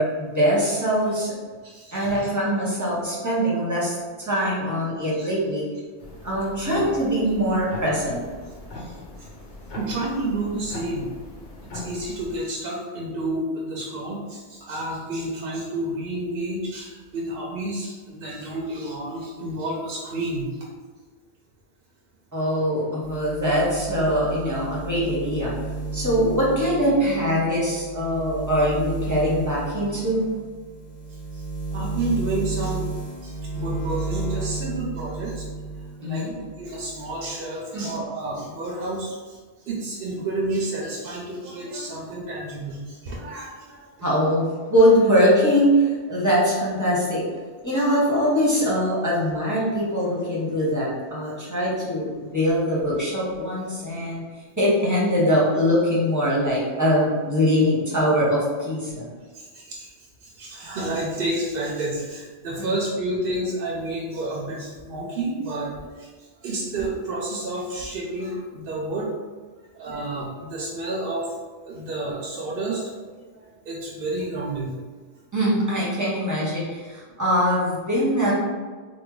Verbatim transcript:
best. So, s- and I found myself spending less time on it lately, um, trying to be more present. I'm trying to do the same. It's easy to get stuck into the scroll. I've been trying to re-engage with hobbies that don't involve, involve a screen. Oh, uh, that's uh, you know a great idea. So, what kind of habits uh, are you getting back into? I've been doing some woodworking, just simple projects like Hmm. making a small shelf or a birdhouse. It's incredibly satisfying to create something tangible. Oh, woodworking. That's fantastic. You know, I've always uh, admired people who can do that. I tried to build a bookshelf once and it ended up looking more like a leaning tower of Pisa. It takes practice. The first few things I made were a bit wonky, but it's the process of shaping the wood, uh, the smell of the sawdust. It's very grounding. Mm, I can imagine. I've been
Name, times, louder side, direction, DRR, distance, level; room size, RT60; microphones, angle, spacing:
voice 1, 0.0-1.3 1.9-5.7 6.2-8.2 22.3-25.5 25.9-30.2 36.0-36.3 37.7-37.9 44.0-47.2 47.6-54.2 54.6-59.1 75.3-78.3, equal, 20° right, -6 dB, 0.8 m, -22 dB
voice 2, 1.6-2.2 5.1-5.3 8.8-8.9 9.7-11.1 11.7-20.5 31.3-31.4 31.7-32.9 33.2-35.5 36.0-43.9 59.3-59.9 60.2-66.1 66.4-69.1 69.7-71.3 71.6-73.1 73.4-74.7, right 2 dB, 60° right, -3 dB, 0.7 m, -30 dB
sound 1, 6.0-12.4, left 2 dB, 80° left, 1.0 m, -39 dB
sound 2, 23.0-36.0 36.3-37.3, right 3 dB, 40° left, 1.3 m, -33 dB
3.5 x 2.2 x 3.1 m, 1.4 s
omnidirectional pair, 1.2 m